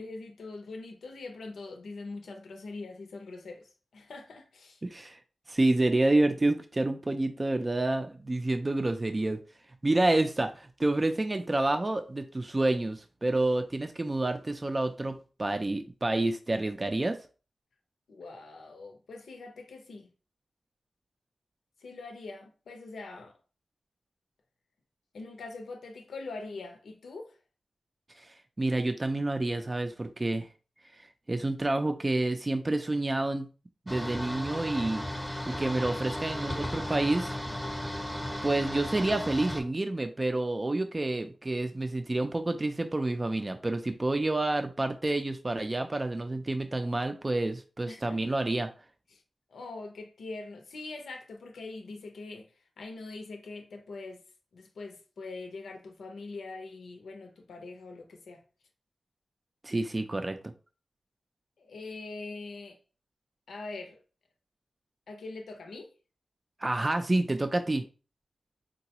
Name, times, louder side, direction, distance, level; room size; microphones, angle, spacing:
voice 1, 0.0-4.8 18.1-20.1 21.8-23.4 25.1-27.4 47.9-48.2 49.1-49.2 49.5-52.5 52.8-54.2 54.5-58.4 61.6-62.8 63.5-64.0 65.1-65.9, left 3 dB, 90° left, 0.7 m, -43 dB
voice 2, 4.8-5.2 5.5-9.4 9.8-17.2 28.2-28.3 28.6-30.5 31.0-33.5 33.9-35.0 35.5-37.4 38.4-48.7 59.6-60.4 66.6-67.8, right 2 dB, 30° right, 0.4 m, -28 dB
sound 1, 33.9-39.6, left 1 dB, 10° left, 0.7 m, -35 dB
3.9 x 2.2 x 2.8 m
cardioid pair, 60°, 0 cm